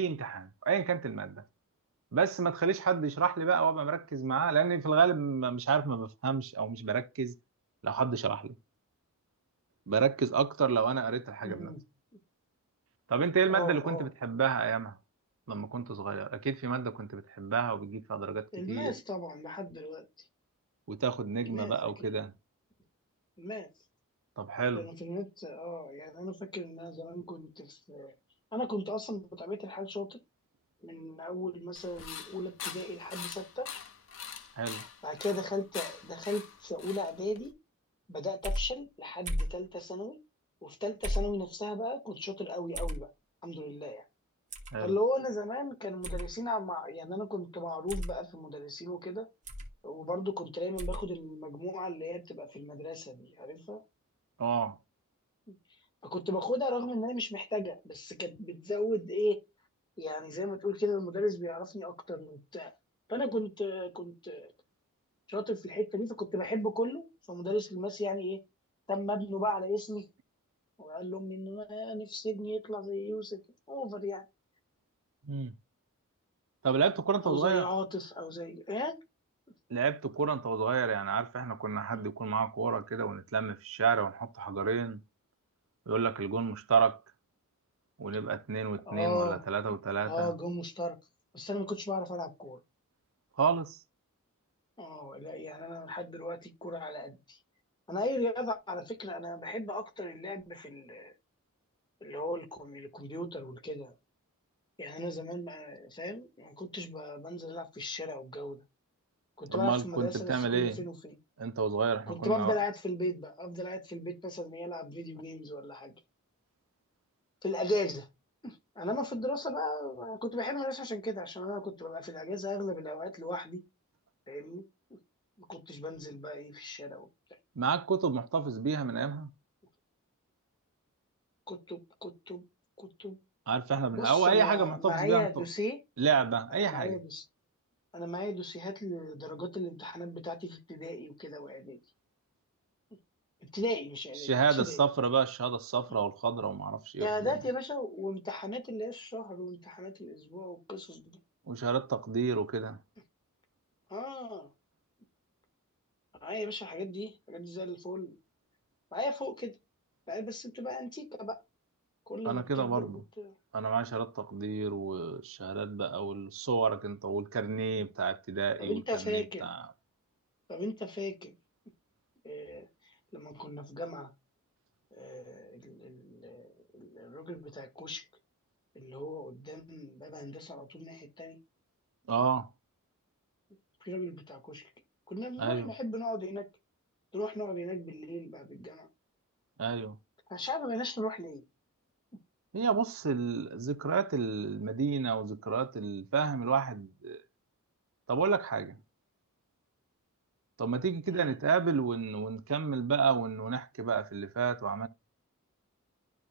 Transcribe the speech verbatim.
امتحان ايا كانت الماده، بس ما تخليش حد يشرح لي بقى وابقى مركز معاه، لان في الغالب مش عارف ما بفهمش او مش بركز لو حد شرح لي، بركز اكتر لو انا قريت الحاجه بنفسي. طب انت ايه الماده اللي كنت بتحبها ايامها لما كنت صغير؟ اكيد في ماده كنت بتحبها وبتجيب فيها درجات كتير. الماس طبعا لحد دلوقتي، وتاخد نجمه بقى وكده. الماس. طب حلو. انا في النت اه يعني انا فاكر ان انا زمان كنت في انا كنت اصلا بطبيعه الحال شاطر من اول مثلا اولى ابتدائي لحد سته. حلو. بعد كده دخلت دخلت في اولى اعدادي، بدات افشل لحد ثالثه ثانوي، وفي ثالثه ثانوي نفسها بقى كنت شاطر قوي قوي بقى الحمد لله يعني. اللي هو انا زمان كان المدرسين مع يعني انا كنت معروف بقى في المدرسين وكده، وبرضه كنت دايما باخد المجموعه اللي هي بتبقى في المدرسه دي، عارفها؟ اه فكنت باخدها رغم ان انا مش محتاجها، بس كانت بتزود ايه يعني زي ما تقول كده المدرس بيعرفني اكتر وبتاع، فانا كنت كنت شاطر في الحته دي، فكنت بحب كله. فمدرس الماس يعني ايه تم ابنه بقى على اسمي، وقال لهم ان انا نفسي ابني يطلع زي يوسف اوفر يعني. امم طب لعبت كوره انت وصغير؟ زي عاطف او زي ايه؟ لعبت كوره انت وصغير؟ يعني عارف احنا كنا حد يكون معاه كوره كده ونتلم في الشارع ونحط حجرين ويقول لك الجون مشترك، ونبقى اتنين واتنين آه. ولا تلاتة وتلاتة. اه جون مشترك، بس انا ما كنتش بعرف العب كوره خالص. اه لا يعني انا لحد دلوقتي الكوره على قدي. انا اي رياضه على فكره انا بحب اكتر اللعب في اللي هو الكمبيوتر والكده يعني. انا زمان فاهم ما كنتش بنزل العب في الشارع والجو ده، كنت بلعب في المدرسه. كنت بتعمل ايه فين وفين انت وصغير؟ احنا كنت بفضل قاعد في البيت بقى، افضل قاعد في البيت مثلا يلعب فيديو جيمز ولا حاجه في الاجازه. انا ما في الدراسه بقى كنت بحب المدرسه عشان كده، عشان انا كنت ببقى في الاجازه اغلب الاوقات لوحدي فاهمني، ما كنتش بنزل بقى ايه في الشارع وبتاع. معاك كتب محتفظ بيها من ايامها؟ كتب كتب كتب عارف احنا من او اي حاجه محتفظ بيها، دوسيه لعبه اي حاجه. انا معايا دوسيهات لدرجات الامتحانات بتاعتي في ابتدائي وكده واعدادي. ابتدائي مش اعدادي. الشهاده الصفراء بقى، الشهاده الصفراء والخضراء وما اعرفش ايه. شهادات يا باشا، وامتحانات اللي هي الشهر وامتحانات الاسبوع والقصص دي، وشهادات تقدير وكده. اه معايا يا باشا الحاجات دي، الحاجات دي زي الفل معايا فوق كده بقى، بس بتبقى انتيكه بقى. كل انا كده برضه انا معايا شهادات تقدير والشهادات بقى والصورك انت والكارنيه بتاع ابتدائي. طب انت فاكر بتاع... طب انت فاكر إيه لما كنا في جامعه إيه الراجل بتاع الكشك اللي هو قدام باب هندسه على طول الناحيه التانيه؟ اه في راجل بتاع كشك كنا بنروح. أيوه. نحب نقعد هناك، نروح نقعد هناك بالليل بعد الجامعه. ايوه الشعب ما بقيناش نروح ليه؟ هي بص ذكريات المدينة وذكريات الفاهم الواحد. طب أقول لك حاجة، طب ما تيجي كده نتقابل ون... ونكمل بقى ون... ونحكي بقى في اللي فات وعمل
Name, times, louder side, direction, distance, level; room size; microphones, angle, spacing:
voice 1, 0.0-1.4 2.1-7.3 7.8-8.5 9.9-11.7 13.1-15.0 15.5-18.9 20.9-22.3 24.4-24.8 34.6-34.8 44.7-44.9 54.4-54.8 75.3-75.5 76.6-77.7 79.7-85.0 85.9-87.0 88.0-90.3 93.4-93.8 109.5-110.9 111.4-112.6 127.6-129.3 133.5-135.4 136.0-137.0 144.2-147.1 151.5-152.8 162.2-163.0 163.5-169.6 182.1-182.5 185.4-185.7 189.6-190.0 192.5-197.2 198.1-198.8 200.6-204.9, right 6 dB, 65° right, 0.7 m, -30 dB
voice 2, 11.4-11.8 13.5-14.1 18.5-20.0 21.4-22.1 23.4-23.7 24.7-28.1 28.5-30.2 30.8-33.7 35.0-37.5 38.1-40.2 40.6-43.1 43.4-44.0 44.8-49.3 49.8-53.8 55.5-55.6 56.0-59.4 60.0-62.7 63.1-64.5 65.3-68.4 68.9-70.1 70.8-73.4 73.7-74.3 77.2-79.0 81.9-82.0 88.9-89.4 90.0-91.0 91.3-92.6 94.8-97.4 97.9-101.1 102.0-103.9 104.8-108.6 109.4-111.2 112.1-115.9 117.4-118.1 118.4-123.6 124.3-124.7 124.9-125.0 125.5-127.1 129.0-129.1 131.5-132.4 132.8-133.2 133.9-135.8 136.6-137.3 137.9-141.8 143.5-144.8 147.0-151.2 153.9-154.5 156.2-158.2 158.9-159.6 160.1-161.4 162.1-163.3 168.6-169.5 170.5-171.3 172.2-172.7 173.1-174.1 175.0-178.0 178.8-181.4 183.8-184.7 185.1-186.5 187.1-188.9 190.3-191.4 201.1-201.4, left 1 dB, 20° left, 1.7 m, -36 dB
sound 1, 31.7-37.5, left 7 dB, 60° left, 2.0 m, -44 dB
sound 2, 38.4-38.7 39.3-39.6 41.0-41.3 42.7-43.0 44.5-44.7 46.0-46.3 47.9-48.1 49.5-49.7 50.8-51.0, equal, 35° right, 2.6 m, -33 dB
13.0 x 4.8 x 2.3 m
head